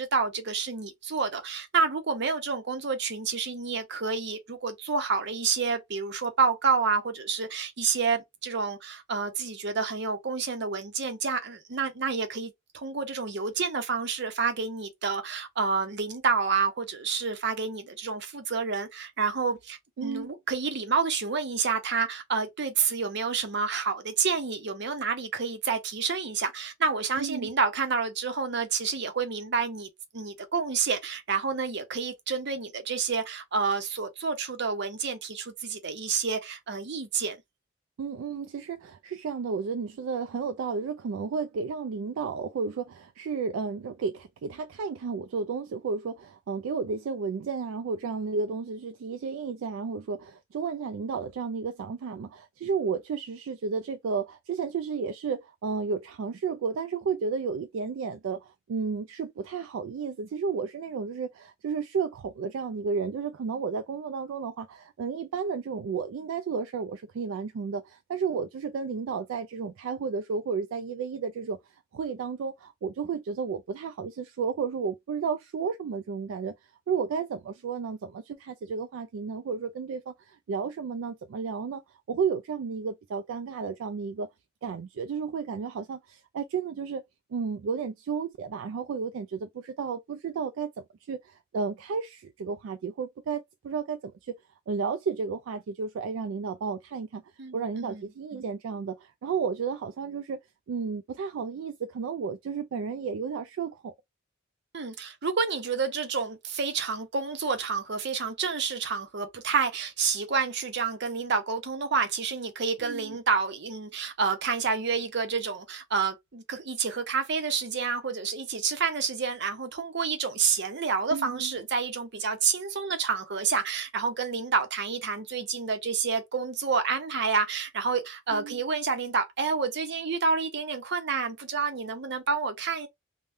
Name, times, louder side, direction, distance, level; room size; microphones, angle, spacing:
voice 1, 0.0-29.9 30.1-37.4 97.4-98.4 104.7-132.9, right 5 dB, 55° right, 0.7 m, -29 dB
voice 2, 20.0-20.3 27.2-27.5 38.0-81.8 82.1-84.3 84.6-87.0 87.3-90.7 91.1-94.4 94.7-97.2 97.5-100.4 100.7-103.9 112.8-113.2 121.1-121.6 128.3-128.6, right 5 dB, 75° right, 0.3 m, -32 dB
3.4 x 2.1 x 2.6 m
head